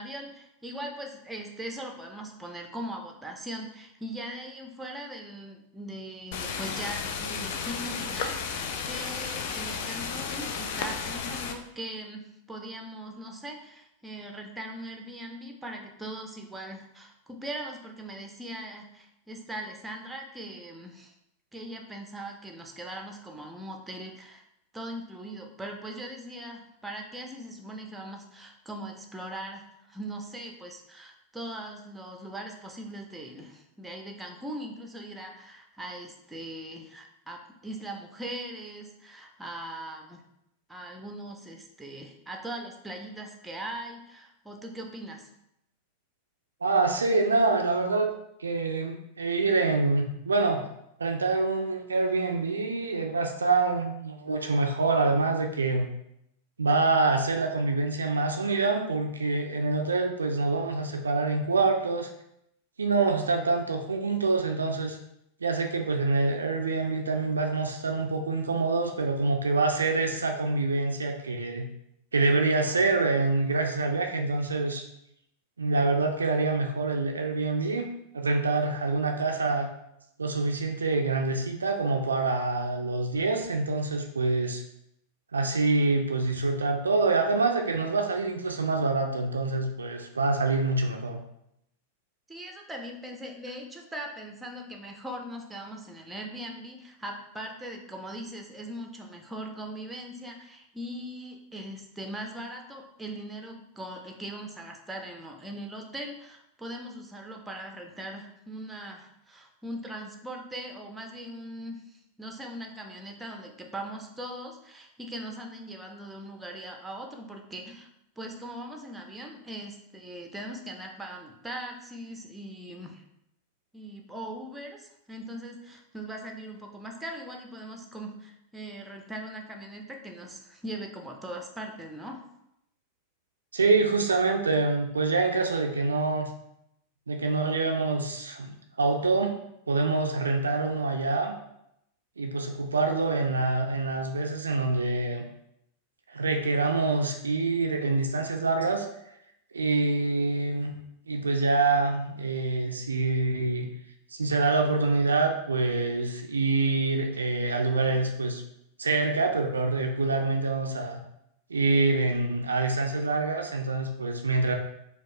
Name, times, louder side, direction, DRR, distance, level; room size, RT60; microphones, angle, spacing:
voice 1, 0.0-21.1 21.5-24.4 24.7-40.2 40.7-45.3 92.3-117.9 118.2-123.0 123.7-132.2, right 1 dB, 5° right, 2 dB, 0.5 m, -40 dB
sound 1, 6.3-11.5, left 6 dB, 55° left, 0.4 m, -33 dB
voice 2, 46.6-48.1 48.4-50.6 51.0-55.9 56.6-62.1 62.8-65.0 65.4-71.7 72.1-74.8 75.6-79.7 80.2-84.6 85.3-91.2 133.5-136.3 137.1-139.3 139.7-141.3 142.2-145.2 146.1-148.9 149.5-150.7 151.1-153.7 154.1-158.4 158.8-161.0 161.5-164.6, right 3 dB, 75° right, 4 dB, 0.3 m, -26 dB
4.5 x 2.3 x 2.6 m, 0.80 s
figure-of-eight pair, 90°, 0 cm